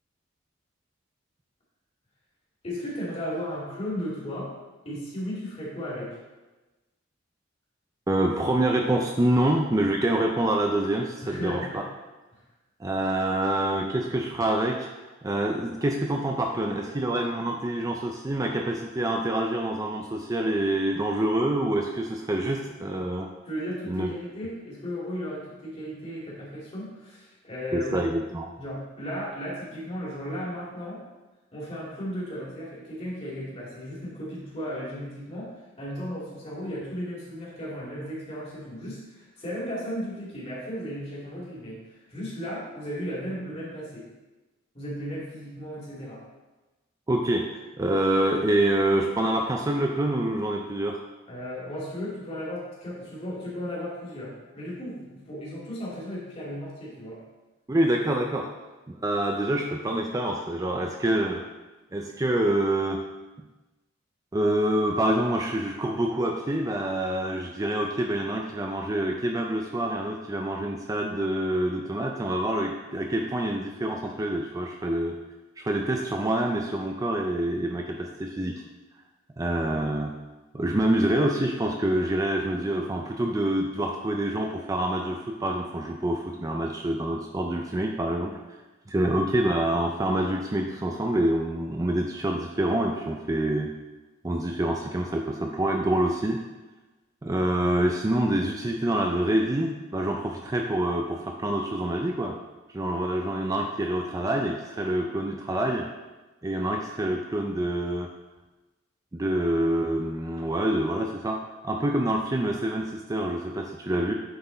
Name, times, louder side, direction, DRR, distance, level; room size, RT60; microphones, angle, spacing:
voice 1, 2.6-4.5 4.8-6.2 11.2-11.8 23.4-27.9 28.6-31.0 31.5-44.1 44.7-46.2 51.3-57.2, equal, 30° left, -6 dB, 2.3 m, -35 dB
voice 2, 8.1-11.8 12.8-14.9 15.2-23.3 23.9-24.1 27.7-28.5 47.1-51.0 57.7-58.5 58.9-61.4 61.9-63.0 64.3-75.2 75.6-78.6 79.4-80.1 80.5-88.4 88.9-93.7 94.2-96.4 97.2-102.4 102.7-105.9 106.4-108.1 109.1-114.1, right 1 dB, 15° right, 2 dB, 0.4 m, -26 dB
9.3 x 4.2 x 3.9 m, 1.1 s
head